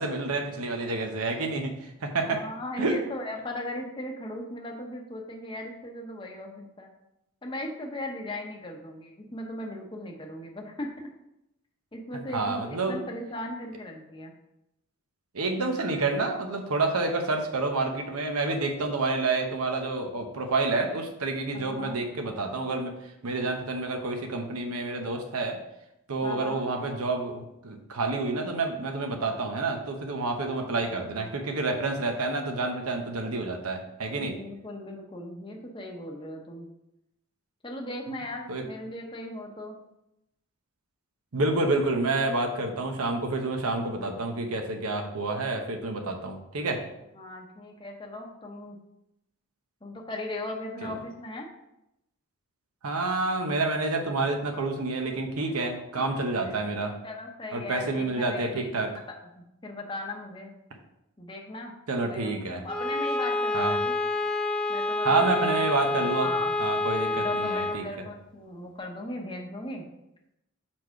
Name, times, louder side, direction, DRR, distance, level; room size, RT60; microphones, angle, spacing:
voice 1, 0.0-2.4 2.8-3.0 12.3-13.0 15.3-22.9 23.2-25.6 26.1-34.4 38.5-38.6 41.3-46.8 50.8-50.9 52.8-57.0 57.5-58.9 61.9-62.6 63.5-63.7 65.0-66.3 66.6-67.8, right 3 dB, 85° right, 4 dB, 0.9 m, -28 dB
voice 2, 2.3-6.9 7.4-10.9 11.9-14.3 21.5-22.0 26.2-26.6 34.1-36.7 37.6-39.8 47.1-48.8 49.8-51.5 55.9-56.5 57.0-60.5 61.2-61.7 62.1-64.0 64.7-65.5 66.0-66.6 67.2-69.9, left 1 dB, 20° left, 1 dB, 0.8 m, -38 dB
Bowed string instrument, 62.7-67.9, left 2 dB, 5° left, 0.4 m, -28 dB
4.7 x 4.4 x 5.8 m, 0.86 s
head